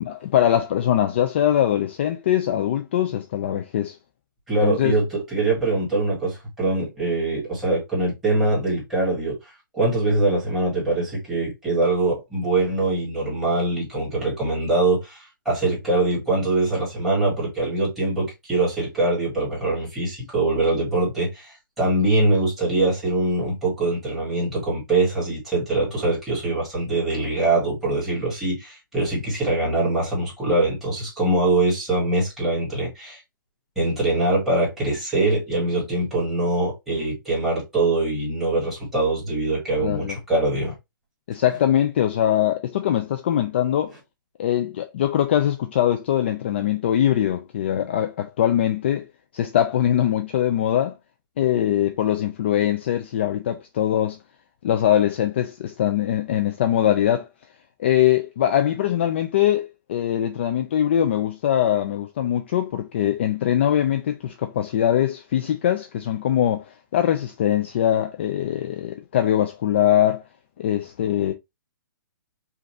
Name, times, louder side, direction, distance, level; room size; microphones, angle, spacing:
voice 1, 0.0-3.9 4.6-4.9 39.8-40.2 41.3-43.9 44.4-49.1 49.3-50.9 51.4-54.2 54.6-57.3 57.8-70.2 70.6-71.3, left 11 dB, 30° left, 0.3 m, -22 dB
voice 2, 4.5-9.4 9.7-33.2 33.8-40.7, right 2 dB, 5° right, 1.9 m, -23 dB
5.1 x 2.5 x 3.0 m
hypercardioid pair, 170°, 12 cm